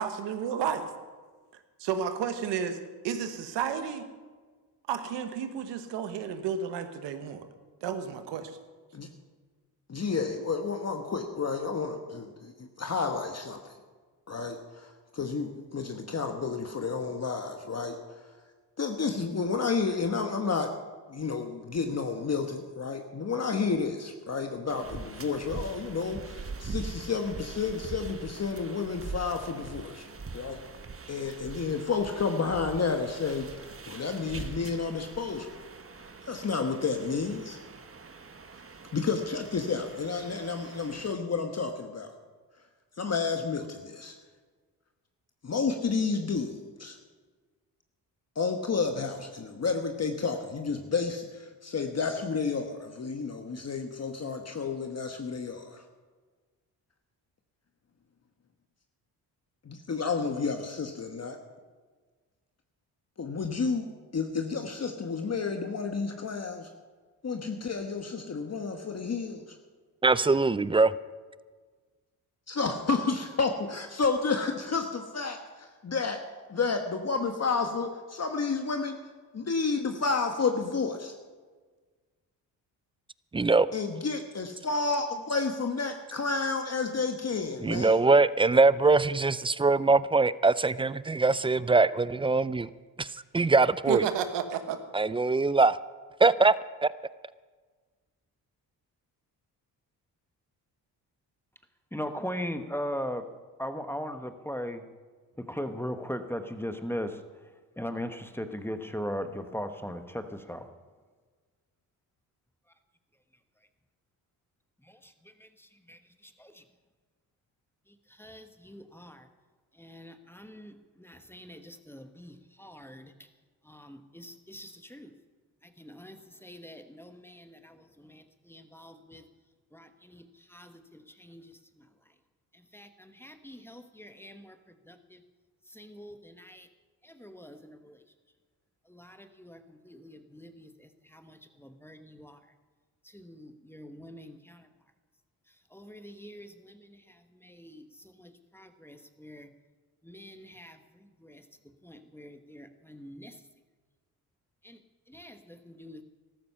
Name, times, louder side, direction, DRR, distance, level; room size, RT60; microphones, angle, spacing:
voice 1, 0.0-0.9 1.8-4.1 4.9-7.4 7.8-8.6 93.9-94.8, right 8 dB, 90° right, 9 dB, 1.3 m, -31 dB
voice 2, 9.9-13.7 14.3-18.3 18.8-20.7 21.1-30.1 30.3-30.6 31.1-35.5 36.0-37.6 38.9-42.1 42.9-44.2 45.4-47.0 48.3-55.8 59.6-61.4 63.2-66.7 67.2-69.6 72.5-76.2 76.5-79.0 79.3-81.1 83.7-88.0, left 4 dB, 40° left, 5 dB, 1.3 m, -31 dB
sound 1, 24.7-41.1, right 4 dB, 30° right, 1.4 m, -43 dB
voice 3, 70.0-70.9 83.3-83.7 87.6-92.7 93.0-93.1 93.3-94.0 94.9-95.8 96.2-96.6 96.8-96.9, right 3 dB, 15° right, 18 dB, 0.4 m, -22 dB
voice 4, 101.9-103.3 103.6-104.8 105.4-107.2 107.8-110.7 114.8-116.6 118.1-119.3 119.7-123.1 123.6-125.1 125.6-129.2 129.7-131.5 131.8-131.9 132.5-134.6 134.9-135.2 135.7-136.7 137.0-138.0 138.9-142.4 143.0-144.7 145.7-149.5 150.0-151.4 151.8-153.4 154.6-154.8 155.1-156.0, equal, 5° left, 8 dB, 1.1 m, -41 dB
14.0 x 13.0 x 5.6 m, 1.4 s
supercardioid pair, 60°, 41 cm